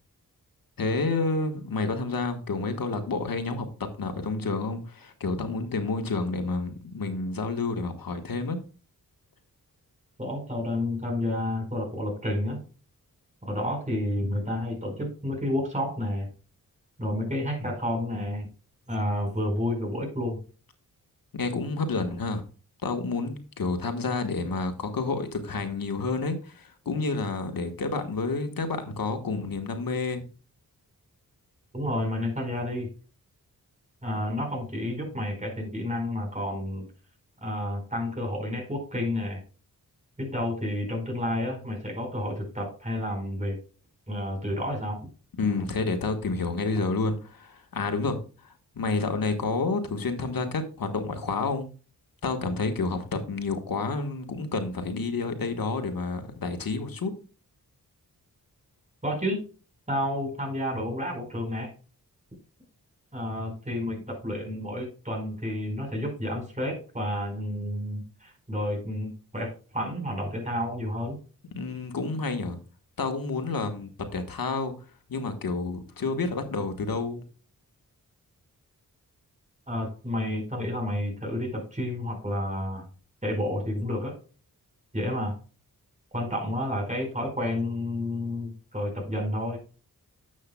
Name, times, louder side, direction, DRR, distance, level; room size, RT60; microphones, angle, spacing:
voice 1, 0.8-3.7 4.0-8.6 21.3-22.4 22.8-30.3 45.4-51.7 52.2-57.2 71.5-72.6 73.0-74.7 75.1-77.2, left 3 dB, 70° left, 7 dB, 1.5 m, -29 dB
voice 2, 10.2-12.6 13.4-16.3 17.0-18.5 18.9-20.4 31.7-32.9 34.0-36.8 37.4-39.4 40.2-43.6 44.1-45.0 59.0-59.4 59.9-61.7 63.1-71.2 79.7-82.9 83.2-84.1 84.9-85.4 86.1-89.6, left 1 dB, 20° right, 0 dB, 4.8 m, -30 dB
11.5 x 7.5 x 2.3 m, 0.35 s
cardioid pair, 60°, 36 cm